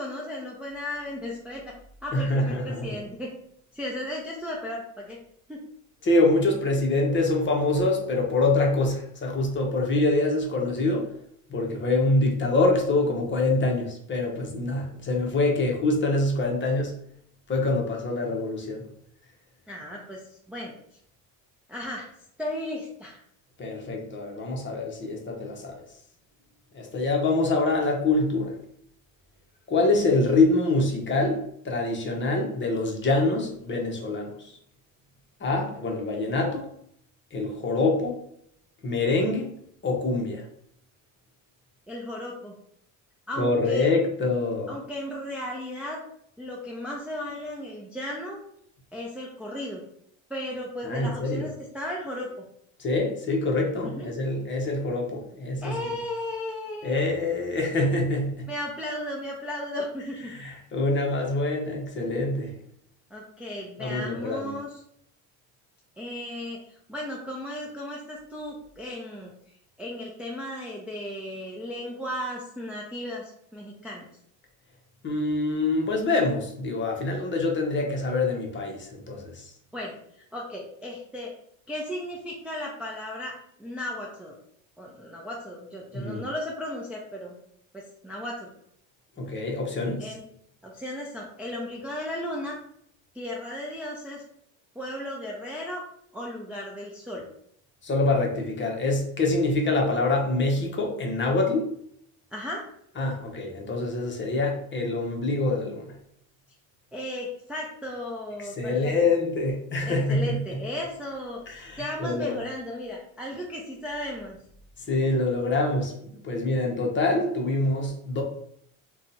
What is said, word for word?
No sé, no fue nada de Venezuela. Ah, pero fue el presidente. Sí, eso de hecho estuvo peor, ¿para qué? Sí, o muchos presidentes son famosos, pero por otra cosa. O sea, justo Porfirio Díaz es conocido porque fue un dictador que estuvo como cuarenta años. Pero pues nada, se me fue que justo en esos cuarenta años fue cuando pasó la revolución. Ah, pues bueno. Ajá, estoy lista. Perfecto, a ver, vamos a ver si esta te la sabes. Esta ya vamos ahora a la cultura. ¿Cuál es el ritmo musical tradicional de los llanos venezolanos? A, bueno, el vallenato, el joropo, merengue o cumbia. El joropo. Aunque, correcto. Aunque en realidad lo que más se baila en el llano es el corrido. Pero pues ah, de las opciones que estaba el joropo. Sí, sí, correcto. Uh-huh. Es, el, es el joropo. Es ¡Eh! ¡Eh! Me aplaudo, me aplaudo. Una más buena, excelente. Ok, veamos. Eh, bueno, ¿cómo, es, ¿cómo estás tú en, en el tema de, de lenguas nativas mexicanas? Mm, pues vemos, digo, a final de cuentas yo tendría que saber de mi país, entonces. Bueno, ok, este, ¿qué significa la palabra náhuatl? O náhuatl, yo, yo mm. no, no lo sé pronunciar, pero pues náhuatl. Ok, opciones. Eh, opciones son el ombligo de la luna, tierra de dioses, pueblo guerrero o lugar del sol. Solo para rectificar, ¿es qué significa la palabra México en náhuatl? Ajá. Ah, ok, entonces ese sería el ombligo de la luna. Exacto. Excelente. Perfecto. Excelente, eso. Ya vamos mejorando, mira, algo que sí sabemos. Sí, lo logramos. Pues mira, en total tuvimos do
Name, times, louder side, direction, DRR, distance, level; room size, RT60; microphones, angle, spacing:
voice 1, 0.0-1.7 2.0-3.3 3.7-5.2 5.5-5.6 19.7-20.7 21.7-22.1 22.4-23.2 36.1-36.2 41.9-42.5 43.3-43.9 44.7-46.0 46.4-48.4 48.9-49.8 50.3-52.4 53.8-54.1 55.6-57.0 58.5-60.3 63.1-64.8 66.0-69.3 69.8-74.1 79.7-79.9 80.3-81.3 81.7-84.4 84.8-87.3 87.7-88.5 90.0-90.2 90.6-92.6 93.1-94.2 94.8-95.8 96.1-97.2 102.3-102.7 106.9-108.9 109.9-114.4, left 1 dB, 5° right, -3 dB, 0.4 m, -35 dB
voice 2, 2.1-3.0 6.0-11.1 11.5-16.9 17.5-18.8 23.6-25.8 26.7-28.6 29.7-34.6 35.4-36.7 37.3-38.2 38.8-39.6 39.8-40.4 43.4-44.7 50.8-51.5 52.8-55.9 56.8-58.5 60.3-62.5 63.8-64.5 75.0-79.5 85.9-86.2 89.2-90.1 97.8-101.7 103.0-106.0 108.4-110.6 111.5-112.4 114.8-118.2, left 2 dB, 30° left, 1 dB, 0.9 m, -25 dB
2.7 x 2.3 x 3.9 m, 0.69 s
supercardioid pair, 110°, 40 cm